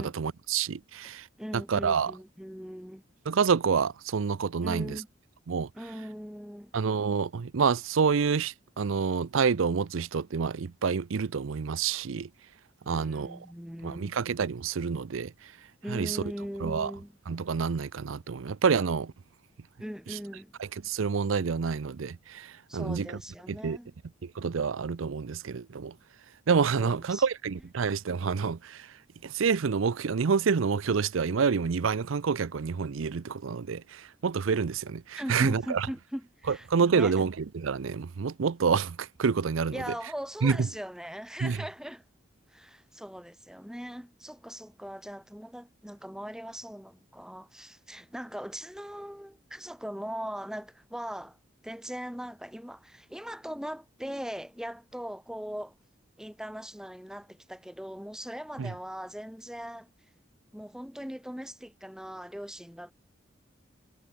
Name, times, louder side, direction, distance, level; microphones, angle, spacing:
voice 1, 0.0-1.3 1.7-2.1 3.3-4.9 5.5-5.7 6.7-12.3 12.9-13.4 13.8-15.3 15.9-16.2 16.6-16.9 17.3-19.1 20.8-23.1 23.6-23.8 24.2-25.9 26.5-28.9 29.2-35.9 36.7-39.7 40.4-40.5 41.4-41.6 58.6-58.7, right 5 dB, 85° right, 0.5 m, -28 dB
voice 2, 1.4-3.0 4.6-5.1 5.7-6.7 12.8-14.2 15.8-17.1 19.8-20.5 22.7-23.9 26.7-27.2 35.2-37.2 39.7-42.0 42.5-51.4 51.6-55.7 56.2-59.9 60.5-62.9, equal, 5° right, 1.2 m, -40 dB
head